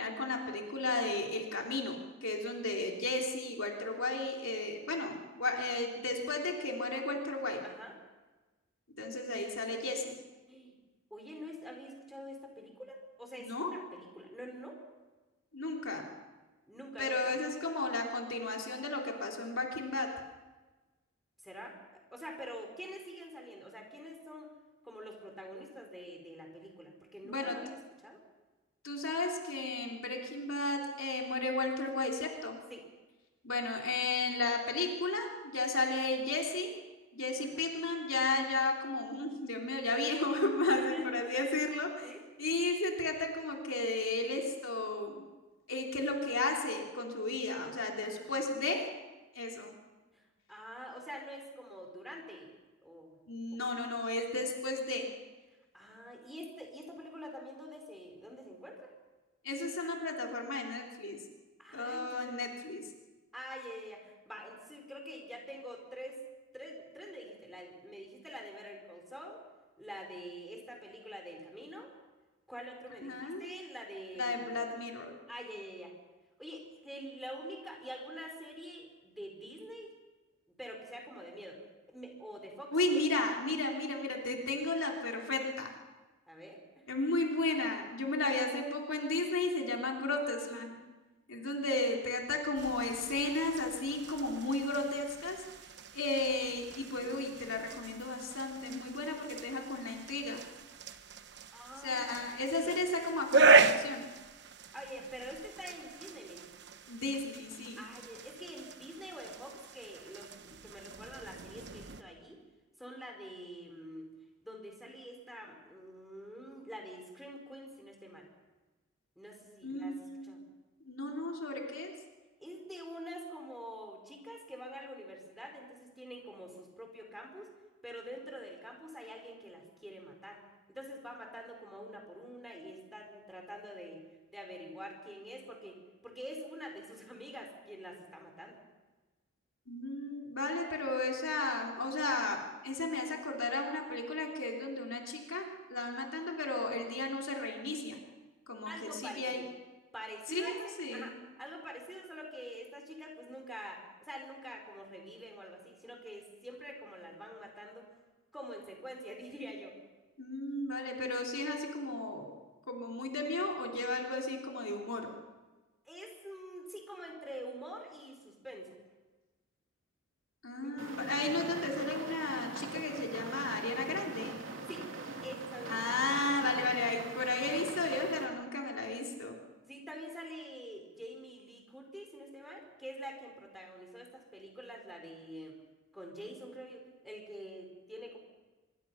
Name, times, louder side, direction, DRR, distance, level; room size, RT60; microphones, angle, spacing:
voice 1, 0.0-7.6 9.0-10.2 13.4-13.7 15.5-16.1 17.0-20.1 27.2-27.6 28.8-32.6 33.4-36.8 37.1-42.1 42.4-45.3 45.7-48.9 49.3-49.7 53.3-55.1 59.4-61.2 61.7-62.9 73.0-73.5 74.2-75.1 82.7-85.7 86.9-90.8 91.3-95.4 95.9-100.4 101.8-104.1 106.9-107.8 119.6-120.5 120.8-121.9 139.7-148.0 148.5-149.4 150.3-151.1 160.2-162.3 162.7-165.1 170.4-174.3 175.7-179.4, left 2 dB, 90° left, 1 dB, 3.4 m, -34 dB
voice 2, 7.6-7.9 10.5-10.8 11.1-14.8 16.7-17.3 21.4-21.8 22.1-24.5 24.8-27.8 28.0-28.2 32.7-32.8 37.4-37.7 40.7-41.3 42.0-42.2 48.0-48.5 50.1-50.2 50.5-52.5 52.8-53.2 55.7-58.9 61.6-62.4 63.3-66.2 66.5-69.4 69.8-71.9 72.5-74.6 75.3-75.9 76.4-79.9 80.6-81.6 81.9-83.1 84.0-84.1 86.3-86.6 97.0-97.1 101.5-102.2 102.5-102.7 104.7-106.4 107.8-112.4 112.8-114.1 114.4-118.2 119.2-120.0 120.2-120.4 122.4-127.5 127.8-130.4 130.7-134.0 134.3-135.8 136.0-138.6 148.6-149.5 149.9-157.9 158.3-159.7 165.8-168.7 170.6-170.9 174.7-174.9 175.2-175.8 176.6-176.9 179.6-185.5 185.9-188.2, equal, ahead, 1 dB, 4.7 m, -46 dB
sound 1, 92.6-112.0, right 3 dB, 55° right, 1.1 m, -35 dB
rain-outside-the-car, 170.8-178.3, right 3 dB, 75° right, 2.9 m, -43 dB
25.5 x 22.5 x 5.8 m, 1.2 s
head